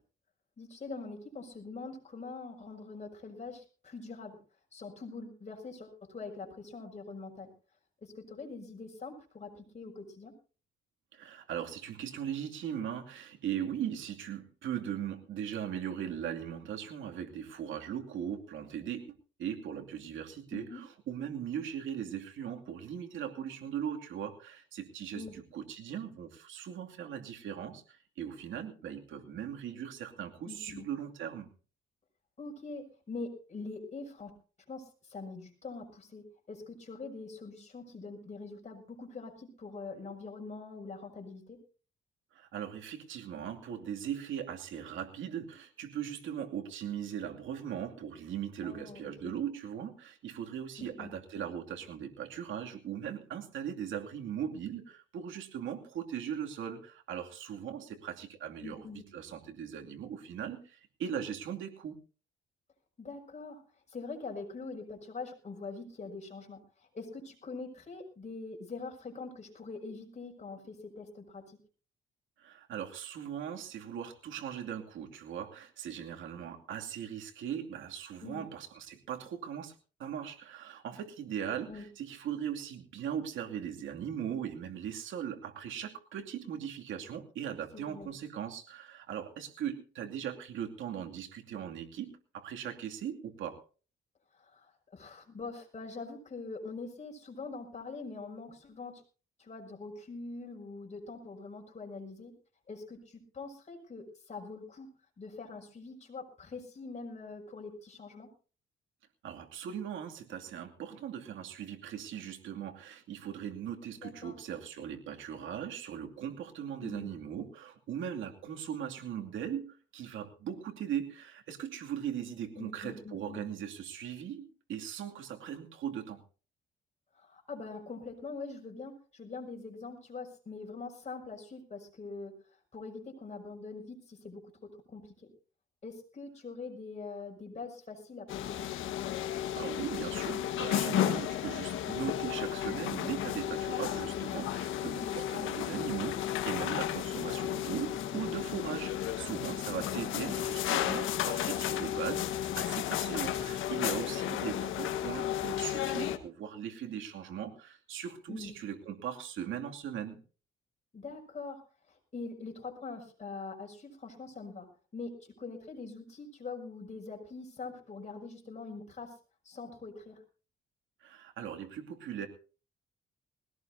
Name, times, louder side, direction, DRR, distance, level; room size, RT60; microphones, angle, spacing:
voice 1, 0.6-4.4 4.7-7.5 8.0-10.3 20.5-20.8 25.1-25.3 30.5-30.9 32.4-34.3 34.7-41.6 48.6-49.3 50.8-51.1 58.6-59.0 63.0-63.6 63.9-71.6 78.2-78.5 81.7-81.9 87.7-88.1 94.3-99.0 99.4-102.3 102.7-104.9 105.2-108.3 114.0-114.3 116.8-117.1 122.6-123.4 127.1-132.3 132.7-135.3 135.8-138.7 144.8-145.1 151.2-151.6 158.3-158.5 160.9-161.6 161.9-169.1 169.4-170.2, left 4 dB, 35° left, 2 dB, 6.6 m, -44 dB
voice 2, 11.1-31.5 42.3-58.9 59.1-61.9 72.4-79.7 80.0-93.6 109.2-126.2 139.3-160.2 171.0-172.3, right 9 dB, 80° right, 2 dB, 2.6 m, -39 dB
sound 1, 138.3-156.2, left 11 dB, 85° left, 1.5 m, -33 dB
20.5 x 17.5 x 2.8 m, 0.37 s
cardioid pair, 90°, 20 cm